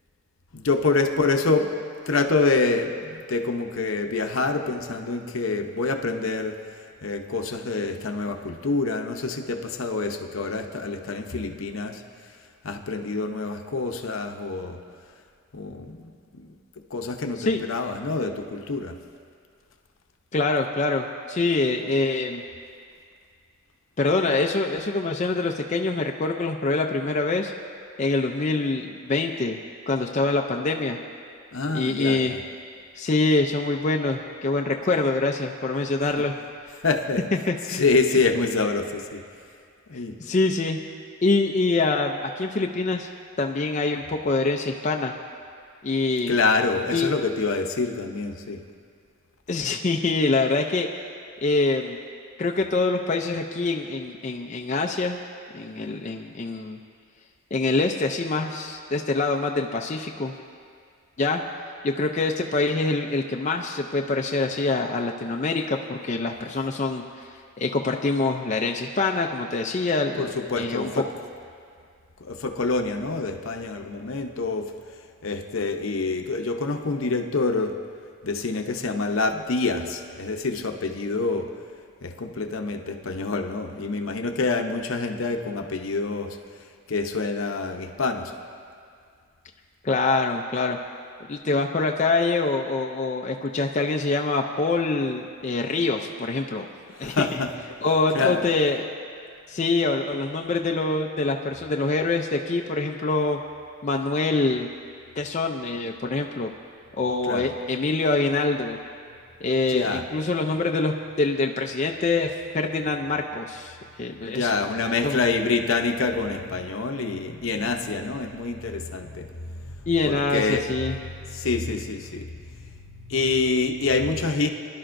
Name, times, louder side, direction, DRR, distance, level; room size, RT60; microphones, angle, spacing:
voice 1, 0.5-6.6 7.0-12.0 12.6-14.8 15.5-16.5 16.9-19.0 31.5-32.4 36.2-36.3 36.8-37.3 37.7-39.2 39.9-40.2 46.3-48.6 70.2-71.1 72.2-74.7 75.2-77.8 78.2-81.5 82.0-86.4 86.9-88.3 96.9-97.5 98.1-98.5 107.3-107.5 109.7-110.0 114.2-124.5, left 3 dB, 75° left, 5 dB, 0.8 m, -26 dB
voice 2, 20.3-22.4 24.0-27.5 28.0-29.6 29.9-31.0 31.7-32.4 33.0-36.3 37.5-37.8 40.2-40.8 41.2-43.1 43.4-45.1 45.8-46.4 46.9-47.1 49.5-50.9 51.4-52.0 52.4-55.2 55.5-56.8 57.5-60.3 61.2-61.4 61.8-70.3 70.6-71.0 89.8-90.8 91.3-96.7 97.0-97.3 97.8-98.8 99.5-103.4 103.8-104.7 105.2-106.5 107.0-108.8 109.4-114.5 115.0-115.2 119.9-120.9, left 3 dB, 35° left, 2 dB, 0.4 m, -25 dB
21.5 x 11.5 x 2.6 m, 2.3 s
head